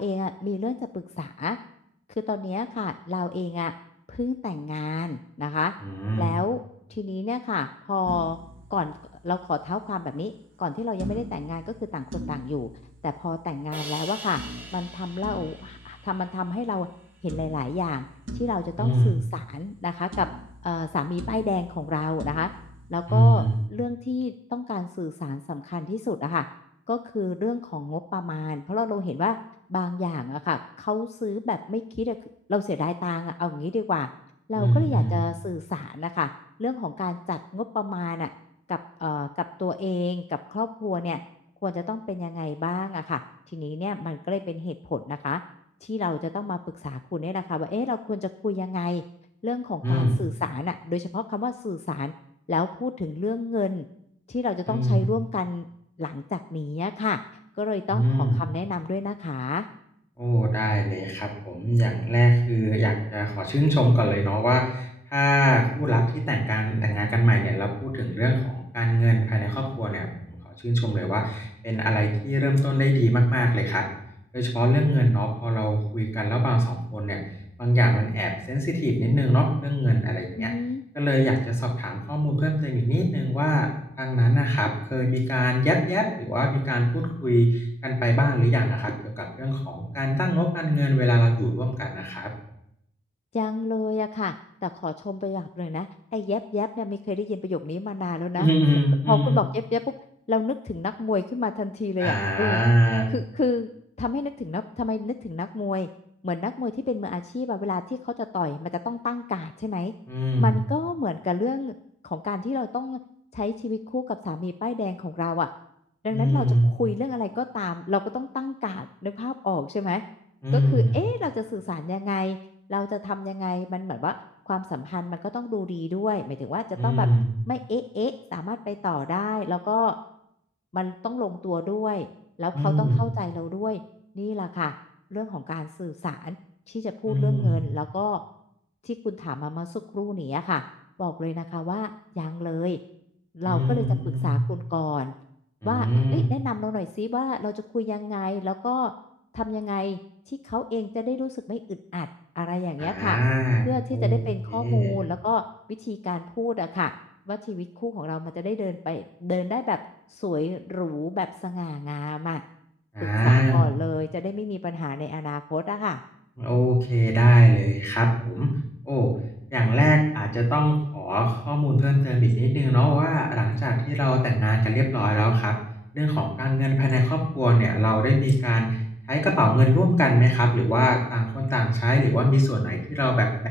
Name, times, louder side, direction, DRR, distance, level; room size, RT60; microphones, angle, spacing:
voice 1, 0.0-1.6 2.3-3.7 4.1-5.7 6.2-6.6 6.9-8.4 8.7-8.9 9.2-10.3 10.6-12.7 13.0-14.4 14.7-16.9 17.2-18.1 18.3-20.3 20.6-22.5 22.9-23.4 23.7-26.4 26.9-29.4 29.7-32.2 32.5-34.1 34.5-36.3 36.6-38.3 38.7-39.3 39.6-41.2 41.6-43.2 43.5-45.4 45.8-49.0 49.4-52.1 52.5-53.8 54.3-55.7 56.0-57.2 57.6-59.7 80.4-80.8 93.3-94.3 94.6-98.5 99.1-99.9 100.3-102.6 103.1-103.7 104.0-105.9 106.2-109.9 110.4-111.7 112.0-113.0 113.3-115.5 116.0-120.0 120.5-122.4 122.7-124.1 124.5-127.1 127.5-129.9 130.7-132.1 132.4-133.8 134.1-134.7 135.1-136.4 136.7-138.2 138.8-140.6 141.0-141.9 142.2-142.8 143.3-143.8 144.2-145.1 145.6-148.9 149.3-150.0 150.3-152.1 152.4-153.2 153.6-155.4 155.8-156.9 157.3-159.8 160.1-162.4 163.0-166.0, left 4 dB, 35° left, 11 dB, 0.5 m, -29 dB
voice 2, 5.8-6.3 18.8-19.1 23.1-23.5 34.5-35.2 49.8-50.2 54.7-55.0 57.9-58.4 60.2-70.1 70.4-73.9 74.3-77.2 77.6-80.5 80.9-83.7 84.0-92.3 98.4-99.4 102.0-103.1 110.1-110.6 116.1-116.7 120.4-121.0 126.8-127.3 132.5-133.0 137.1-137.6 143.4-144.4 145.6-146.3 152.8-154.9 162.9-163.7 166.4-168.6 168.9-169.1 169.5-175.6 175.9-178.8 179.1-183.5, equal, 15° left, 0 dB, 2.9 m, -22 dB
sound 1, 8.0-9.6 11.0-13.6 14.4-16.9 17.3-19.8 20.1-23.6, equal, 90° right, 1.5 m, -41 dB
Crash cymbal, 13.7-16.8, right 2 dB, 10° right, 2.6 m, -42 dB
20.0 x 6.8 x 7.1 m, 0.74 s
head